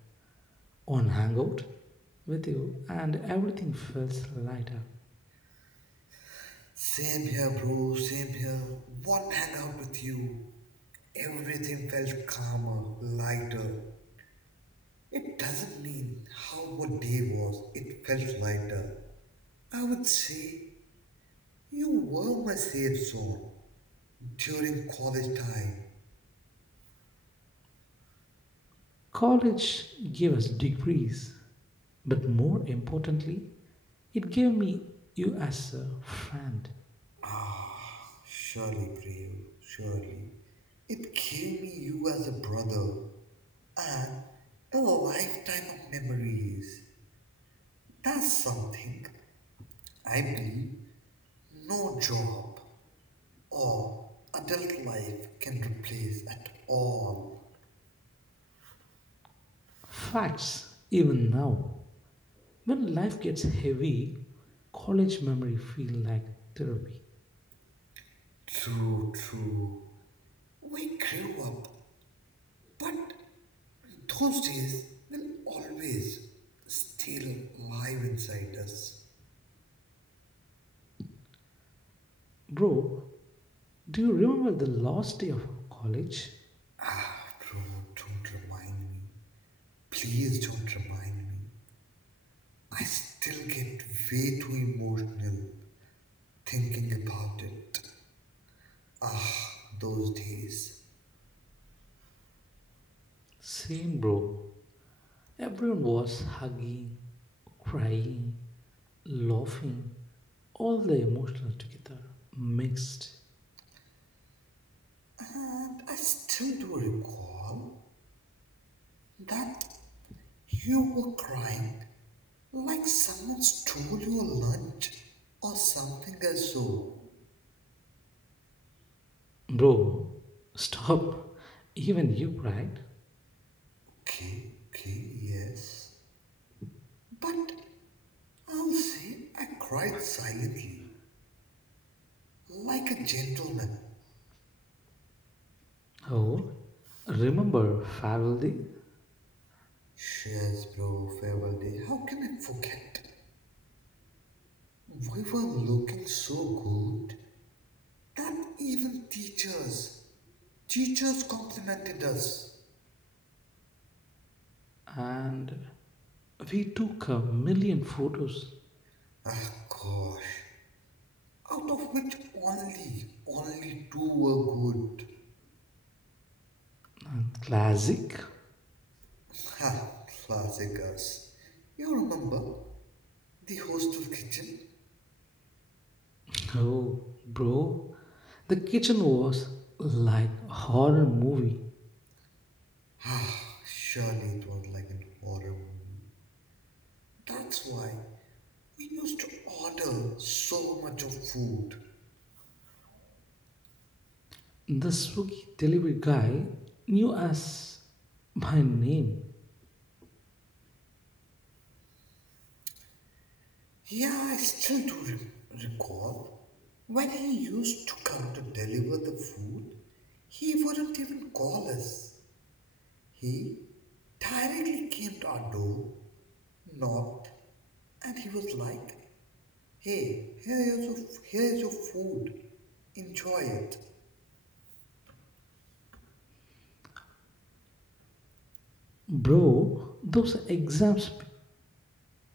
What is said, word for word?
on Hangout with you, and everything feels lighter. Same here, bro, same here. One hangout with you. Everything felt calmer, lighter. It doesn't mean how what day was, it felt lighter. I would say you were my safe zone during college time. College gave us degrees, but more importantly, it gave me you as a friend. Surely, Prem, surely. It gave me you as a brother and a lifetime of memories. That's something I believe no job or adult life can replace at all. Facts, even now. When life gets heavy, college memory feel like therapy. True, true. We grew up, but those days will always still live inside us. Bro, do you remember the last day of college? Ah, bro, don't remind me. Please don't remind me. I still get way too emotional thinking about it. Ah, those days. Same, bro. Everyone was hugging, crying, laughing, all the emotional together, mixed. And I still do recall that you were crying like someone stole your lunch or something as so. Bro, stop. Even you cried. Okay, okay, yes. But I'll say I cried silently, like a gentleman. Oh, remember farewell day? Yes, bro, farewell day. How can I forget? We were looking so good that even teachers, teachers complimented us. And we took a million photos. Ah, gosh. Out of which only, only two were good. Classic. Ha, classic us. You remember the hostel kitchen? Oh, bro, the kitchen was like a horror movie. Surely it was like an horror movie. That's why we used to order so much of food. The Swiggy delivery guy knew us by name. Yeah, I still do re- recall when he used to come to deliver the food, he wouldn't even call us. He directly came to our door, knocked, and he was like, "Hey, here is your, here is your food. Enjoy it." Bro, those exams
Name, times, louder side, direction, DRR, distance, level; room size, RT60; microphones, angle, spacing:
voice 1, 0.9-1.5 2.3-4.8 29.1-31.3 32.0-33.4 34.1-34.8 35.2-36.6 59.9-60.7 60.9-61.7 62.7-64.1 64.7-66.2 66.6-66.8 82.5-82.9 83.9-86.3 103.4-104.4 105.4-107.0 107.6-108.3 109.1-109.9 110.6-111.5 111.9-112.0 112.3-113.1 129.5-130.1 130.5-132.7 146.0-146.4 147.1-148.7 164.9-165.6 166.4-168.5 177.0-178.3 186.3-187.0 187.2-187.7 188.3-189.5 189.8-191.6 204.7-206.5 206.9-207.8 208.4-209.2 239.1-241.2, equal, ahead, 4 dB, 2.2 m, -28 dB
voice 2, 6.1-10.4 11.1-13.8 15.1-18.9 19.7-20.6 21.7-23.4 24.2-25.8 37.2-40.3 40.9-43.0 43.8-44.2 44.7-46.8 48.0-49.0 50.0-50.7 51.5-52.5 53.5-53.9 54.3-55.1 55.4-56.4 56.7-57.3 58.6-58.7 59.8-60.1 68.5-69.8 70.6-71.6 72.8-73.0 73.8-74.8 75.1-76.2 76.7-78.9 86.8-89.1 89.9-91.5 92.7-95.5 96.5-97.5 99.0-100.7 115.2-117.7 119.2-119.5 120.5-121.7 122.5-124.9 125.4-127.2 134.1-134.4 134.7-135.9 137.1-137.4 138.5-140.9 142.5-143.8 146.9-147.0 150.0-152.8 154.9-157.0 158.2-159.9 160.7-162.5 169.2-170.4 171.4-175.1 179.3-181.5 181.8-182.5 183.4-184.5 193.0-196.0 197.3-198.0 198.8-201.8 202.9-203.0 213.9-216.2 216.9-219.6 220.3-222.1 223.2-223.5 224.2-225.9 226.7-227.1 228.0-228.8 229.8-232.2 232.9-233.6 235.1-235.2, right 3 dB, 70° right, 6 dB, 4.5 m, -33 dB
25.0 x 21.5 x 9.0 m, 0.88 s
head